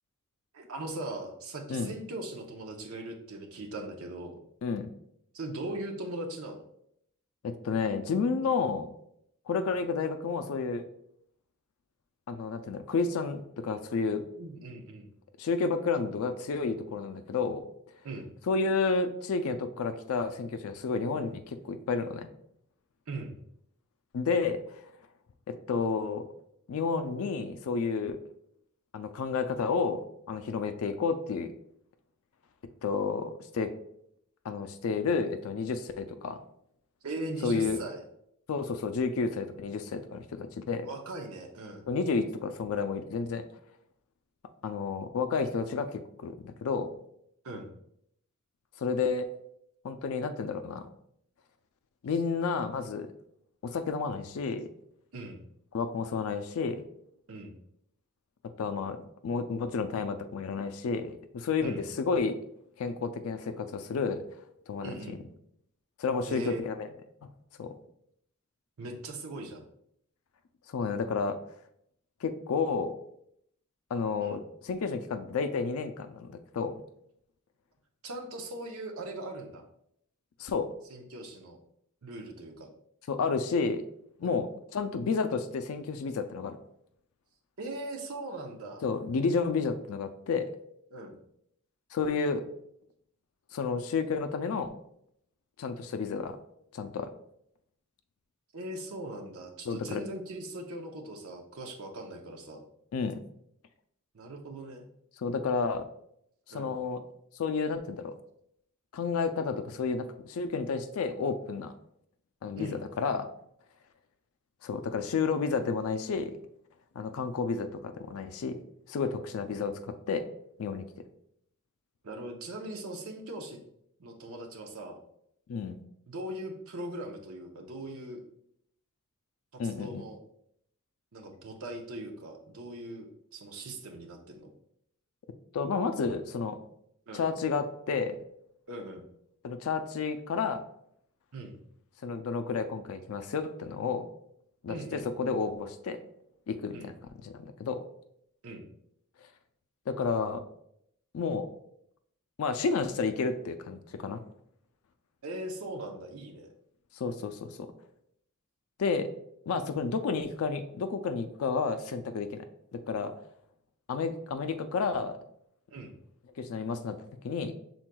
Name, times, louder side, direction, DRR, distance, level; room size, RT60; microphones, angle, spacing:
voice 1, 0.5-4.4 5.3-6.6 8.4-8.5 14.4-15.1 18.0-18.3 23.1-23.4 37.0-38.0 40.8-41.8 47.4-47.7 55.1-55.4 57.3-57.5 61.6-61.9 64.8-65.2 66.3-66.7 68.8-69.6 74.2-74.4 78.0-79.6 80.9-81.6 82.0-82.7 84.2-84.4 87.6-88.8 90.9-91.2 98.5-102.6 104.1-104.9 106.5-106.8 112.6-112.8 122.0-123.6 124.0-125.0 126.1-128.2 129.6-130.2 131.1-133.1 133.3-134.5 137.1-137.2 138.7-139.0 141.3-141.6 144.7-145.1 146.7-146.9 148.4-148.6 155.2-156.5 165.7-165.9, right 1 dB, 70° right, 2 dB, 0.7 m, -40 dB
voice 2, 7.4-8.9 9.5-10.8 12.3-14.2 15.4-17.6 18.5-22.3 24.1-24.8 25.5-26.3 26.7-28.2 28.9-30.0 30.3-31.5 32.8-33.7 34.4-36.4 37.4-37.8 38.5-40.9 41.9-43.4 44.6-46.9 48.8-49.3 49.8-50.8 52.0-53.1 53.6-54.7 55.7-56.8 58.6-62.4 62.8-64.2 64.7-65.2 66.0-66.9 67.6-67.7 70.7-71.4 72.2-72.9 73.9-76.7 80.4-80.7 83.1-83.8 84.2-86.6 88.8-90.5 91.9-92.4 93.5-94.8 95.6-96.4 96.7-97.1 99.7-100.0 102.9-103.2 105.2-105.9 106.5-107.0 107.4-108.2 108.9-111.7 112.4-113.3 114.6-116.3 117.0-118.6 118.9-120.3 120.6-120.9 125.5-125.8 129.6-130.0 135.5-136.6 137.1-138.2 139.4-140.6 142.0-144.1 144.6-146.0 146.5-146.9 147.2-147.8 149.9-150.4 151.1-151.5 152.4-154.2 156.9-157.7 158.8-159.1 159.5-162.4 162.7-163.1 163.9-165.2 166.4-167.0 167.2-167.5, left 5 dB, 70° left, 9 dB, 0.4 m, -31 dB
6.1 x 3.9 x 2.2 m, 0.73 s
head